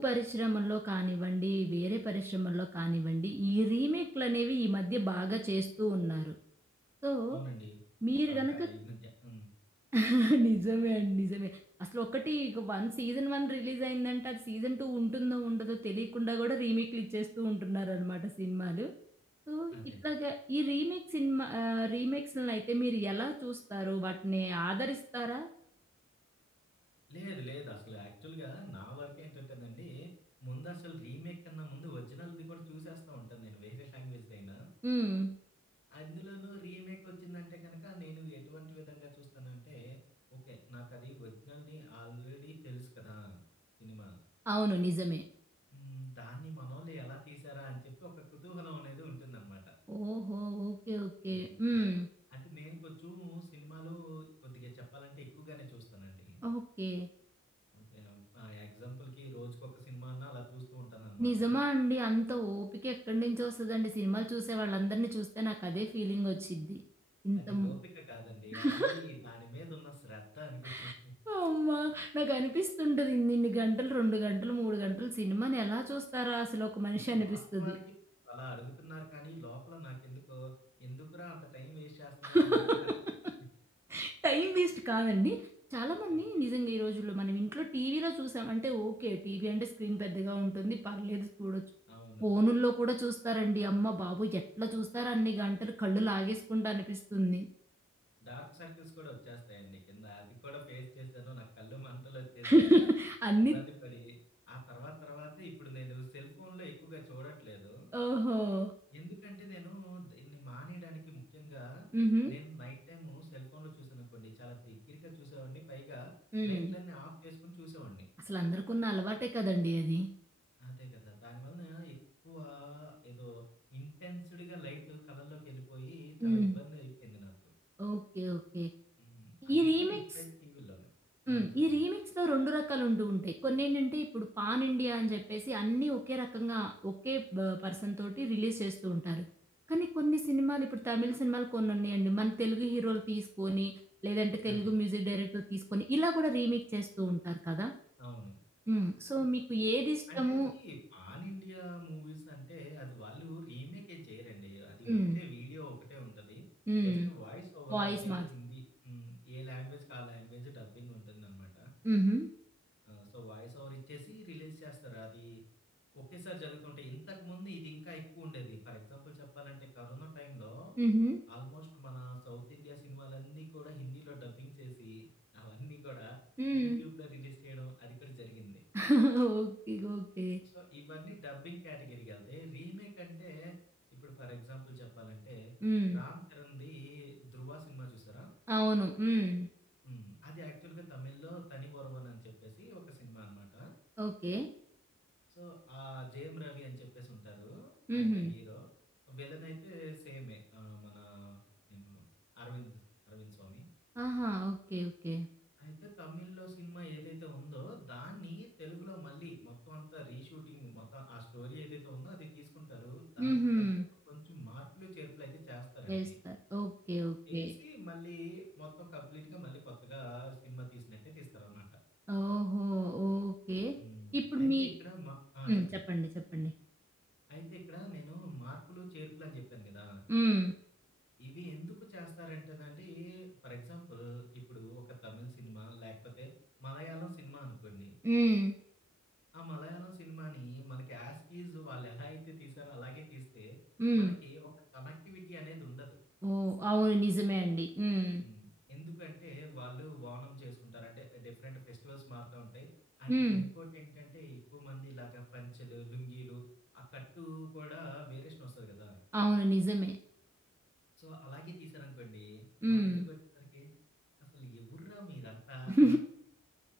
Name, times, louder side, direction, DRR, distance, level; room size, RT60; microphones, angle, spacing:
voice 1, 0.0-6.4 7.0-7.4 8.0-8.7 9.9-18.9 19.5-25.5 34.8-35.4 44.5-45.2 49.9-52.1 56.4-57.1 61.2-66.8 67.2-67.8 68.5-69.0 70.6-70.9 71.3-77.8 82.2-83.3 83.9-91.6 92.2-97.5 102.4-103.6 107.9-108.7 111.9-112.4 116.3-116.7 118.3-120.1 126.2-126.6 127.8-128.7 129.4-130.0 131.3-139.3 139.7-147.8 148.7-150.5 154.9-155.2 156.7-157.1 157.7-158.3 161.8-162.3 170.8-171.2 176.4-176.8 178.7-180.4 185.6-186.0 188.5-189.5 194.0-194.5 197.9-198.3 204.0-205.3 213.2-213.9 215.9-217.5 222.1-223.8 224.1-224.8 225.5-226.5 230.1-230.5 238.0-238.6 243.8-244.2 246.2-248.2 253.1-253.5 259.1-260.0 262.6-263.1 265.7-266.0, right 1 dB, 10° right, 5 dB, 0.4 m, -32 dB
voice 2, 7.3-7.8 8.3-9.5 19.7-20.0 27.1-30.1 30.4-34.7 35.9-40.0 40.3-43.4 43.8-44.2 45.7-49.7 51.3-51.6 52.3-56.4 57.7-61.6 67.3-71.1 76.9-77.8 78.2-80.5 80.8-82.9 84.7-84.8 86.1-86.4 91.9-92.3 98.2-102.8 103.4-104.2 104.5-107.9 108.9-111.9 112.2-116.1 116.4-118.1 120.6-122.0 122.2-123.4 123.7-127.3 129.0-130.9 131.3-131.8 144.4-144.7 148.0-148.4 150.1-156.4 156.8-161.7 162.9-165.4 165.9-170.8 171.3-176.2 176.5-178.6 180.5-183.6 183.9-185.5 185.9-188.3 189.8-193.7 195.4-198.7 199.1-201.4 201.7-202.0 202.3-203.7 205.6-213.7 214.1-216.2 217.3-221.8 223.7-225.8 227.3-230.0 231.2-236.3 236.6-238.0 239.3-243.6 243.9-245.9 248.2-252.7 253.0-256.4 256.7-259.0 261.0-263.7 264.2-266.0, equal, 50° left, 0 dB, 2.0 m, -47 dB
8.3 x 3.3 x 5.8 m, 0.68 s
head